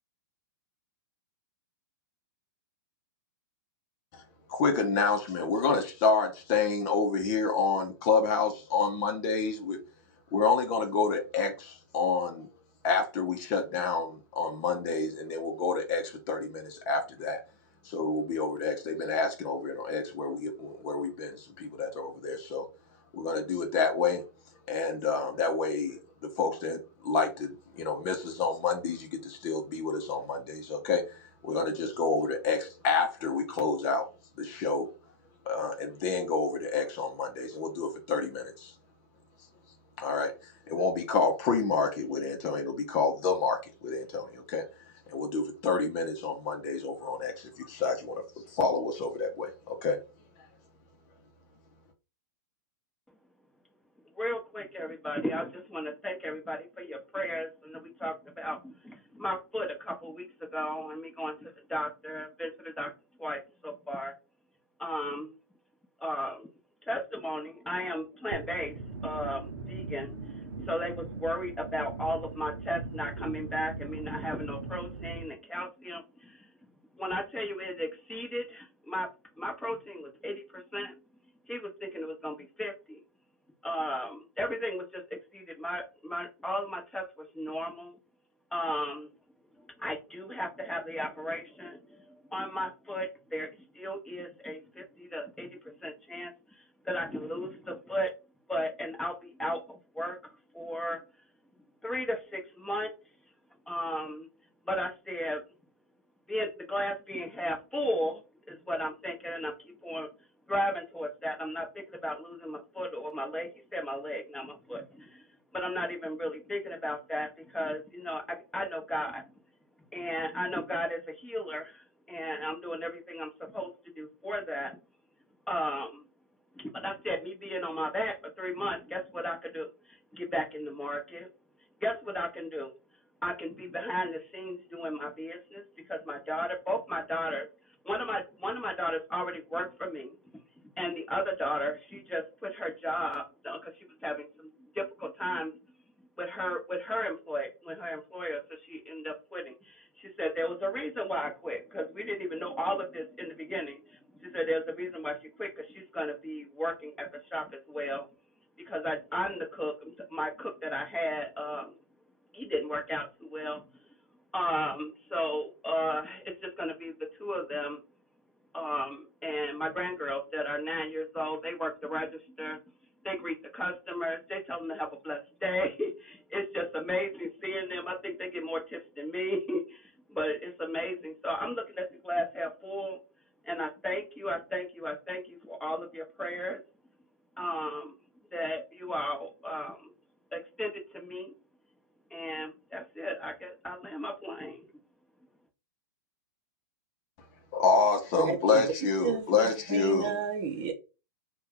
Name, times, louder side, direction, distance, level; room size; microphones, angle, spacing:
voice 1, 4.5-9.8 10.3-12.5 12.8-17.4 17.8-22.6 23.1-24.2 24.7-34.1 34.4-34.9 35.5-38.7 40.0-44.6 45.1-50.0 197.5-200.2, left 4 dB, 40° left, 0.7 m, -29 dB
voice 2, 54.1-62.9 63.2-64.1 64.8-65.3 66.0-66.5 66.9-76.5 76.9-79.1 79.4-80.9 81.5-83.0 83.6-87.9 88.5-89.1 89.8-93.5 93.7-96.3 96.6-98.1 98.5-101.0 101.8-102.9 103.7-104.3 104.6-105.4 106.3-110.1 110.5-115.2 115.5-119.2 119.9-123.7 124.0-124.7 125.5-126.1 126.5-131.3 131.8-132.7 133.2-137.5 137.8-140.4 140.8-144.5 144.7-145.5 146.2-148.4 148.7-158.1 158.6-161.8 162.3-163.7 164.3-167.8 168.5-172.6 173.0-183.0 183.4-186.6 187.4-187.9 188.3-189.9 190.3-191.3 192.1-194.7, equal, 5° left, 1.0 m, -35 dB
sound 1, 68.3-75.3, right 3 dB, 80° right, 0.6 m, -39 dB
voice 3, 198.2-198.7 199.0-200.7, right 6 dB, 40° right, 0.9 m, -32 dB
2.6 x 2.3 x 3.8 m
hypercardioid pair, 110°, 11 cm